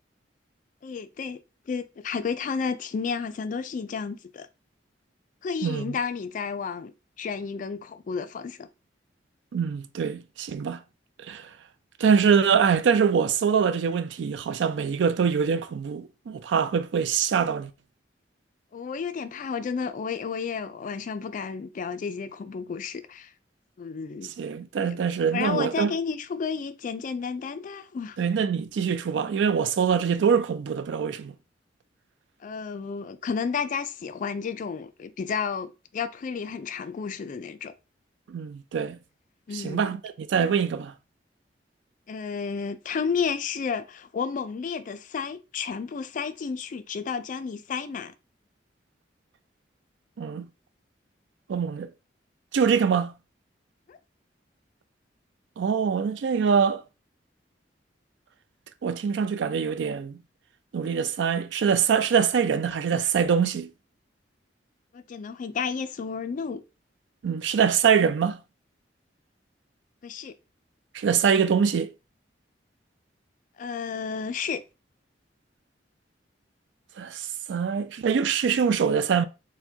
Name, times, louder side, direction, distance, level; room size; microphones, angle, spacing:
voice 1, 0.8-1.4 1.7-4.5 5.4-6.9 7.2-8.7 18.7-23.3 23.8-24.3 24.9-25.0 25.3-28.2 32.4-37.7 39.5-39.9 42.1-48.1 53.9-54.0 64.9-66.6 70.0-70.3 73.6-74.6, left 5 dB, 45° left, 0.3 m, -32 dB
voice 2, 5.6-5.9 9.5-10.8 11.3-11.5 12.0-17.7 24.4-25.9 28.2-31.3 38.3-39.0 39.5-40.9 50.2-50.5 51.5-51.9 52.5-53.1 55.6-56.8 58.8-60.2 60.7-63.7 67.2-68.4 70.9-71.9 77.0-79.2, right 6 dB, 80° right, 0.4 m, -24 dB
4.4 x 2.1 x 2.7 m
head